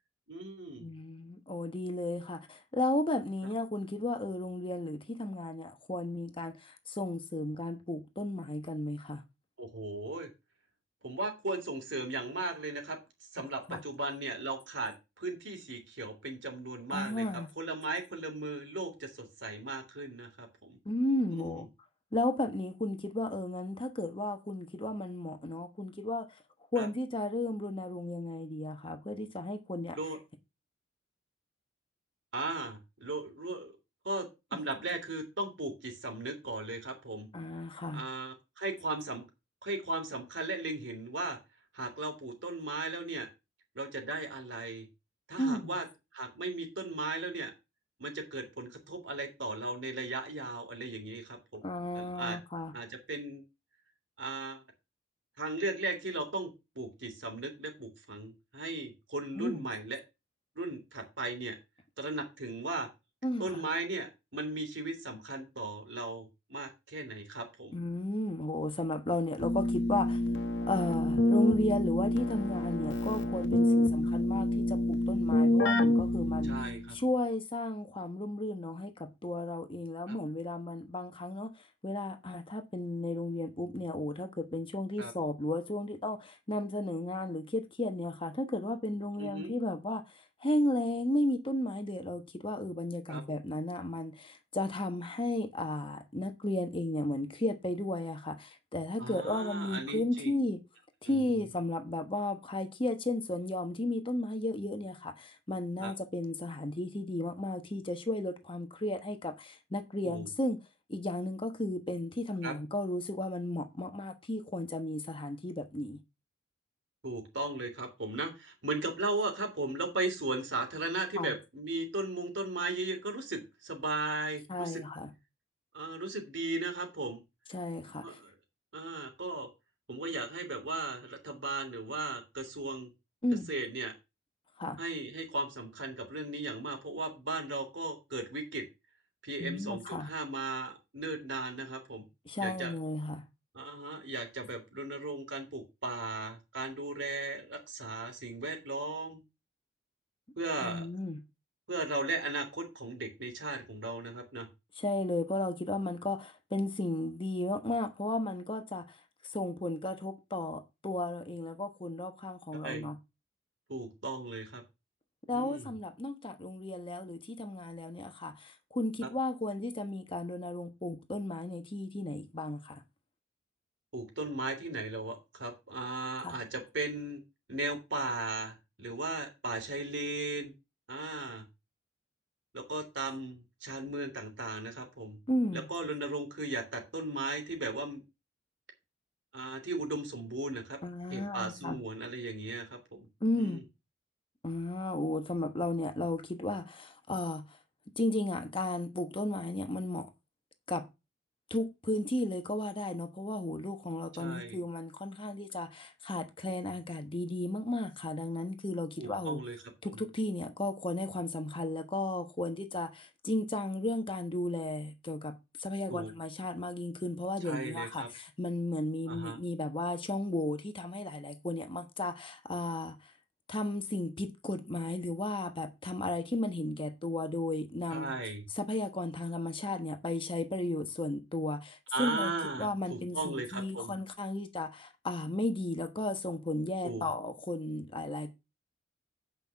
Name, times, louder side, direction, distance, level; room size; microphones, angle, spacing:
voice 1, 0.3-0.9 9.6-10.3 11.0-13.0 13.3-20.8 21.3-21.6 26.8-26.9 30.0-30.2 32.3-33.7 34.0-37.3 37.9-39.2 39.6-41.4 41.7-43.3 43.7-44.9 45.3-45.8 46.1-47.5 48.0-51.6 51.9-52.4 52.7-53.4 54.2-54.6 55.4-60.0 60.5-61.6 62.0-62.9 63.4-67.8 76.4-77.0 80.1-80.2 85.0-85.1 89.2-89.5 93.1-93.2 99.0-100.3 101.0-101.4 105.8-105.9 110.0-110.3 112.4-112.5 117.0-124.8 125.7-127.2 128.0-128.3 128.7-129.5 129.9-132.9 133.5-133.9 134.8-138.6 139.2-142.1 142.4-142.7 143.5-149.2 150.4-150.9 151.7-154.5 162.6-162.9 163.7-164.6 165.3-165.7 173.9-177.2 177.5-180.5 180.9-181.4 182.5-185.2 185.5-188.0 189.3-190.8 191.1-193.1 193.4-193.6 204.2-204.6 209.0-209.6 209.9-210.0 215.9-216.1 217.4-218.1 219.1-219.4 227.9-228.4 231.9-233.9 236.8-237.0, right 2 dB, 70° right, 3.3 m, -37 dB
voice 2, 0.8-9.2 13.7-13.8 16.9-17.5 20.8-21.7 22.1-26.3 26.7-30.0 37.3-38.0 45.4-45.8 51.6-52.7 59.4-59.6 63.2-63.6 67.7-70.2 70.7-76.6 76.9-100.6 101.0-110.6 110.9-116.0 121.2-121.3 124.5-125.1 127.5-128.2 133.2-133.5 134.6-134.8 139.4-140.1 142.3-143.2 150.6-151.2 154.8-159.0 159.2-163.0 165.3-172.8 176.2-176.4 185.3-185.7 190.8-191.8 193.2-193.7 194.4-197.6 198.0-200.1 200.7-200.9 201.5-209.4 209.8-223.1 223.5-228.2 228.5-238.3, left 1 dB, 25° left, 1.2 m, -34 dB
Keyboard (musical), 69.4-77.0, left 1 dB, 65° left, 1.3 m, -28 dB
8.9 x 5.6 x 5.8 m
head